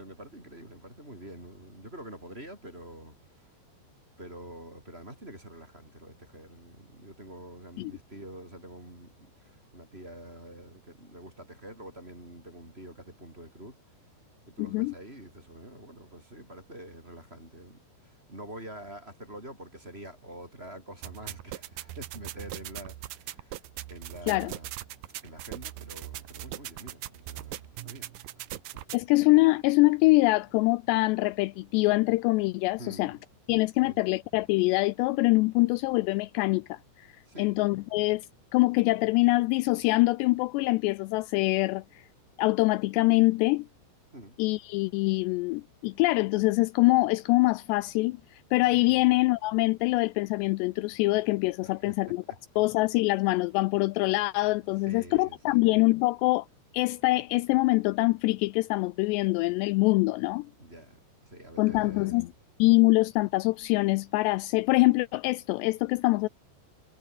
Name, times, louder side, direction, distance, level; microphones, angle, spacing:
voice 1, 0.0-3.5 4.2-13.8 14.4-23.6 23.9-24.7 25.2-28.5 28.7-28.8 32.8-33.2 33.8-34.0 37.3-37.6 44.1-44.4 48.9-49.1 51.6-51.9 52.3-52.4 54.9-55.7 60.6-62.3, right 1 dB, 10° right, 6.3 m, -46 dB
sound 1, 21.0-29.0, right 14 dB, 80° right, 2.0 m, -40 dB
voice 2, 28.9-33.1 33.5-37.1 37.4-38.3 38.5-41.8 42.4-43.7 44.4-48.2 48.5-52.2 52.6-56.5 56.7-60.5 61.6-62.3 62.6-66.3, left 22 dB, 90° left, 2.4 m, -24 dB
omnidirectional pair, 5.5 m